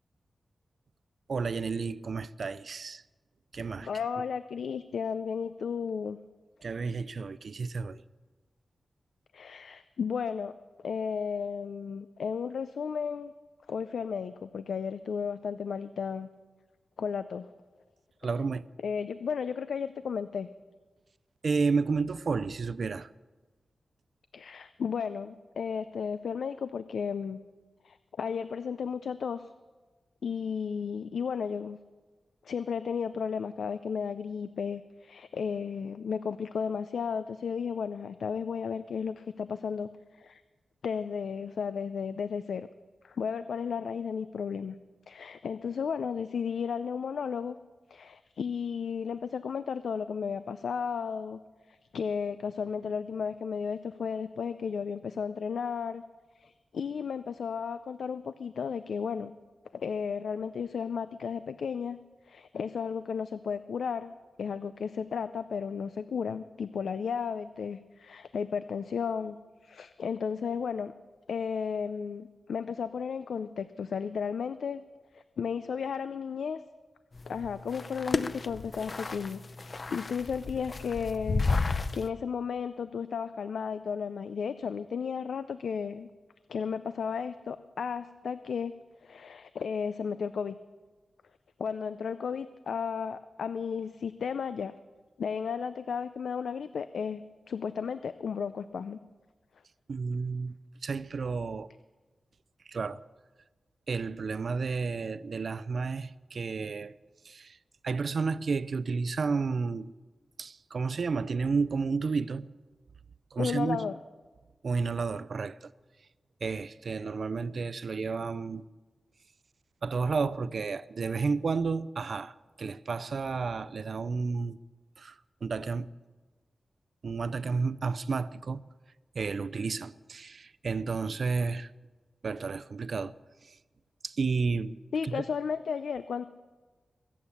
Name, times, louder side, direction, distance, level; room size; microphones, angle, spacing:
voice 1, 1.3-3.0 3.5-3.9 6.6-8.0 18.2-18.6 21.4-23.1 99.9-100.6 100.8-101.7 102.7-103.0 103.9-106.9 107.3-107.6 107.8-109.9 110.4-112.5 113.3-113.8 114.6-115.7 116.4-118.6 119.8-124.6 125.0-125.1 125.4-125.9 127.0-128.6 129.2-131.7 132.2-133.1 134.0-134.8 135.1-135.2, right 4 dB, 55° right, 0.4 m, -31 dB
voice 2, 3.9-6.2 9.3-10.5 10.8-13.3 13.7-16.3 17.0-17.5 18.8-20.5 24.3-27.4 27.8-29.5 30.2-31.8 32.4-39.9 40.2-40.4 40.8-42.7 43.0-44.8 45.1-47.5 47.9-51.4 51.7-56.0 56.4-59.4 59.7-62.0 62.3-64.1 64.4-69.4 69.6-70.9 71.3-74.8 75.1-76.6 77.3-81.4 81.9-86.1 86.5-88.7 89.0-90.6 91.6-94.7 95.2-97.2 97.5-99.0 113.4-114.0 134.9-136.3, left 6 dB, 90° left, 0.4 m, -34 dB
sound 1, 77.1-82.1, left 3 dB, 40° left, 0.5 m, -32 dB
22.5 x 8.6 x 7.0 m
wide cardioid pair, 140°, 0 cm